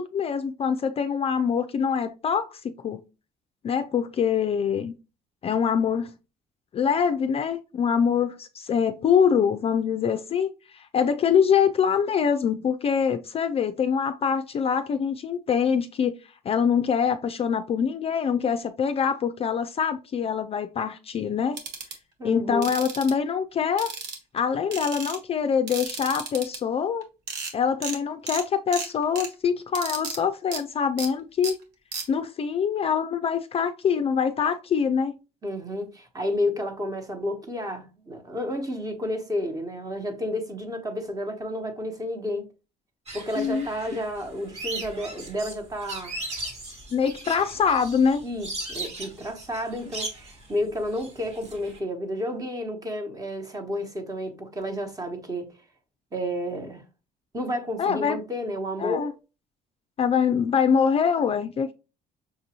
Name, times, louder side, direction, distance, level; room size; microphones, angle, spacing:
voice 1, 0.0-3.0 3.6-4.9 5.4-6.1 6.7-16.1 16.5-21.6 22.2-23.9 24.3-27.0 27.5-31.6 32.1-35.2 43.4-43.7 46.9-48.2 57.8-58.2 58.8-59.1 60.0-61.7, left 7 dB, 35° left, 0.4 m, -24 dB
Clicking Dial on Toy, 21.6-21.9 22.6-23.1 23.8-24.4 24.7-25.2 25.7-26.6 27.0-27.1 27.3-27.5 27.8-28.0 28.3-28.4 28.7-29.3 29.7-30.2 30.5-30.6 31.0-31.1 31.4-31.5 31.9-32.0, right 5 dB, 85° right, 1.2 m, -33 dB
voice 2, 22.2-22.7 35.4-42.5 43.1-46.2 48.2-55.5 56.1-56.8 57.3-59.1, left 1 dB, 20° right, 1.1 m, -31 dB
sound 1, 43.1-51.8, right 2 dB, 40° right, 1.4 m, -38 dB
6.0 x 2.6 x 2.9 m
cardioid pair, 110°, 17 cm